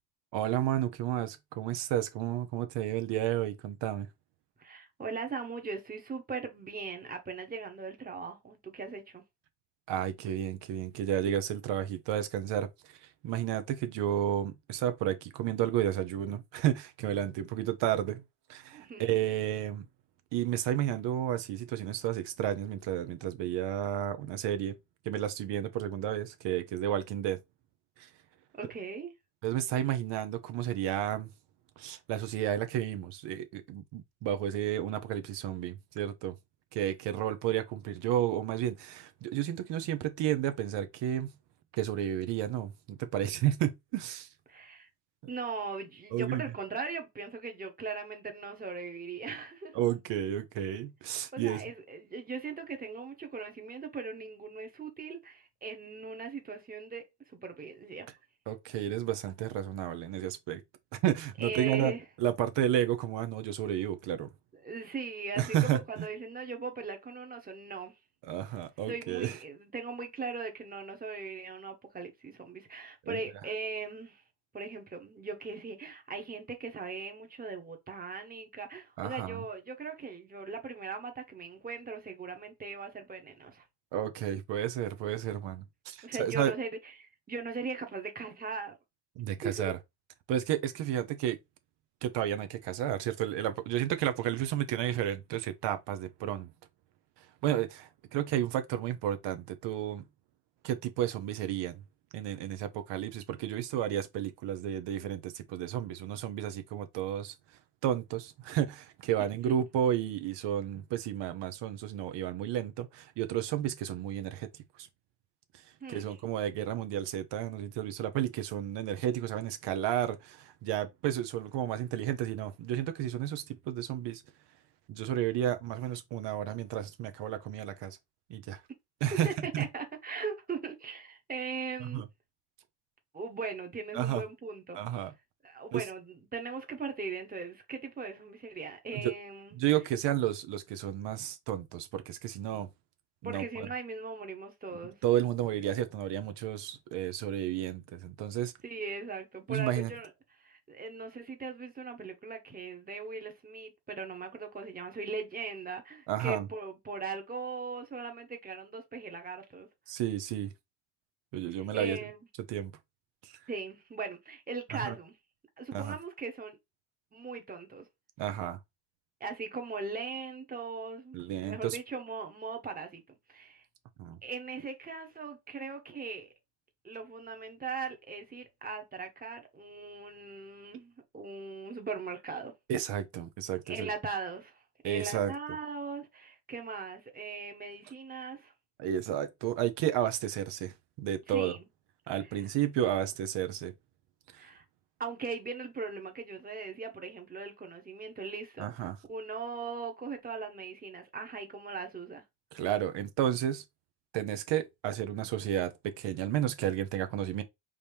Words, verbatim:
Hola Manu, ¿qué más? ¿Cómo estás? ¿Cómo, cómo te ha ido el día de hoy? Contame. Hola Samu, yo estoy súper bien, apenas llegando del trabajo. ¿Tú qué has hecho? Ay, qué bien, qué bien que ya llegaste el trabajito a descansar. Imagínate que yo estaba por aquí comiendo algo de desayuno, que me levanté un poquito tarde, eh, y me estaba imaginando así situaciones todas extrañas mientras, mientras veía una serie que me la estoy viendo por segunda vez, que, que es The Walking Dead. Ok. Entonces me estaba imaginando cómo sería la sociedad en la que vivimos, eh, eh, bajo ese un apocalipsis zombie, ¿cierto? ¿Qué, qué rol podría cumplir yo? O más bien, yo, yo siento que uno siempre tiende a pensar que, que sobreviviría, ¿no? ¿No te parece? No, y- yo por el Ok, contrario pienso que yo claramente no sobreviviría. ok, ok. O Y sea, es, es, eh, yo siento que tengo mucho conocimiento, pero ninguno es útil en una situación de supervivencia. ok, eres bastante razonable en ese aspecto. No te gana Eh, la parte del ego como, ah, no, yo sobrevivo, claro. sí, así como cuando dicen, no, yo puedo pelear con un oso, no. Ajá, Soy ok. muy, eh, tengo muy claro de que no, no sobreviviría a un apocalipsis zombies. Por, e- Ya. em, por ejemplo, yo qué sé, hay gente que sabe mucho de botánica. O sea, Ajá. yo, yo creo que yo la primera mata que me encuentro seguramente va a ser venenosa. Ok, puede ser, puede ser, mano. O sea, ¿Sabes? yo no ser, yo no sería capaz de cazar. De cazar. Pues es que, es que fíjate que, que todavía no hay que cazar, ¿cierto? El- el apo- yo siento que el apocalipsis zombie tiene diferentes etapas de pronto. Bueno, eh, creo que hay un factor muy importante. ¿Tú qué tipo de zombies serían en, en- en ese apocalipsis? Porque yo he visto varias películas de, de diferentes tipos de zombies. Unos zombies así como todos tontos, que van en grupo y, y son, pues sí, ma- más, sonsos, no, y van muy lento. Y otros zombies que son muy energéticos, que Hmm. son como de Guerra Mundial Z, no sé si te has visto la peli, que son energéticos, saben escalar, ya pues son como más inteligentes y no, yo siento que si son esos tipos de zombies, yo sobreviviría más o menos una hora mientras me acabo la comida de la casa y ya. Em, Ajá, uh, bueno, tienes un ajá, buen punto. ajá. Ah, Es, Bueno, tenemos que partir entonces. ¿Qué tipo de zombie sería? yo, Em, yo digo que sean los, los que son más tontos, porque es que si no, no, Porque si no, ahí mismo morimos todos. todo el mundo moriría, ¿cierto? No habría muchos eh, sobrevivientes. Entonces, Sí, exacto. pues Por algo yo imagínate. eh, no sé si te has visto una película que es de Will Smith, pero no me acuerdo cómo se llama. Soy Leyenda, que Ajá, por, por algo solamente quedaron dos pejelagartos. sí, sí, yo, yo yo me la vi hace Eh, mucho tiempo. sí, bueno, el Ajá, caso. ajá. Supongamos que son muy tontos, Ajá, así como lentos, mejor lentos. dicho, mo- modo parásito. Ajá. En ese caso, creo que lo fundamental es ir a atracar un, un supermercado. Exacto, exacto, es eso. Enlatados. Exacto, Enlatados. ¿Qué más? Eh, medicinas. exacto. Hay que abastecerse de todo. Sí. Al principio, abastecerse. Aunque ahí viene el problema que yo te decía, por ejemplo, del conocimiento. Listo. Ajá, Uno coge todas las medicinas. Ajá, ¿y cómo las usa? claro. Entonces, tenés que hacer una sociedad pequeña, al menos que alguien tenga conocimiento.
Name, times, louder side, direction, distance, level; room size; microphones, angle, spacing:
voice 1, 0.3-4.1 9.9-12.7 13.2-18.2 18.5-19.9 20.3-24.7 25.0-27.4 28.0-28.1 29.4-31.3 31.8-36.3 36.7-41.3 41.7-44.3 46.1-46.4 49.7-51.6 58.5-60.6 61.0-61.9 62.2-64.3 65.4-66.0 68.3-69.4 73.1-73.2 79.0-79.4 83.9-86.5 89.2-89.8 90.3-91.4 92.0-96.5 97.4-100.0 100.6-101.8 102.1-107.3 107.8-114.5 114.8-114.9 115.9-124.2 124.9-128.0 128.3-128.6 129.0-129.7 131.8-132.0 133.9-134.2 134.7-135.1 135.7-135.8 138.9-139.1 139.6-142.7 143.2-143.7 145.0-148.5 149.5-149.9 156.1-156.5 159.9-160.5 161.3-162.0 162.5-162.7 163.2-163.3 164.7-164.9 165.7-166.0 168.2-168.6 171.1-171.8 174.0-174.2 182.7-183.9 184.8-185.3 188.8-191.6 192.1-193.7 198.6-199.0 202.5-203.6 204.1-207.4, right 11 dB, 80° right, 0.8 m, -32 dB
voice 2, 4.6-9.2 18.7-19.0 28.6-29.1 44.5-44.9 45.3-49.8 51.2-57.0 57.3-58.1 61.4-62.0 64.6-67.9 68.9-74.2 74.5-83.7 86.0-88.8 89.4-89.7 109.2-109.3 115.8-116.2 129.2-132.0 133.1-135.0 135.4-139.5 143.2-145.0 148.6-150.1 150.4-159.7 161.5-162.2 163.5-165.2 165.6-166.6 167.1-167.9 169.2-173.0 173.3-173.6 174.2-176.3 176.8-182.5 183.7-188.5 191.3-191.7 192.3-192.5 194.4-194.6 195.0-202.2, right 5 dB, 20° right, 1.2 m, -39 dB
5.1 x 2.8 x 3.4 m
cardioid pair, 140°, 42 cm